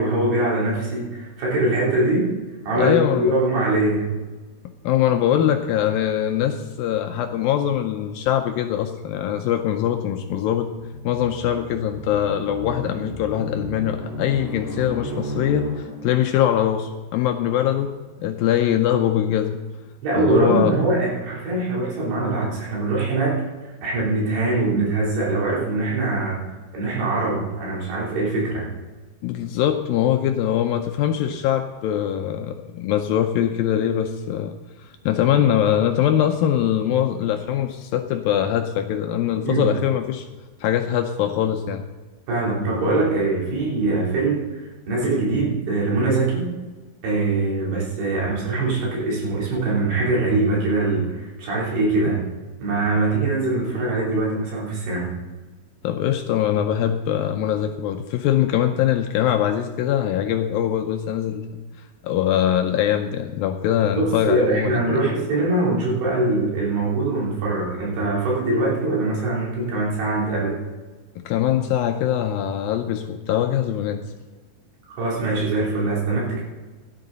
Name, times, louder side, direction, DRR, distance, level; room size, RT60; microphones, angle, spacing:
voice 1, 0.0-2.3 2.7-4.1 20.0-23.4 23.8-26.5 26.7-28.7 39.4-39.7 42.3-44.6 44.9-46.5 47.0-52.2 52.6-55.1 64.0-70.6 75.0-76.4, right 2 dB, 80° right, -4 dB, 5.4 m, -22 dB
voice 2, 2.8-3.4 4.8-10.7 11.1-17.9 18.2-19.6 20.1-20.7 29.2-34.6 34.8-40.3 40.6-41.8 55.8-61.5 62.0-65.0 71.2-74.0, left 10 dB, 80° left, 5 dB, 2.2 m, -22 dB
sound 1, 10.9-16.3, right 1 dB, 5° right, 2.9 m, -34 dB
17.0 x 10.5 x 4.0 m, 1.3 s
omnidirectional pair, 4.6 m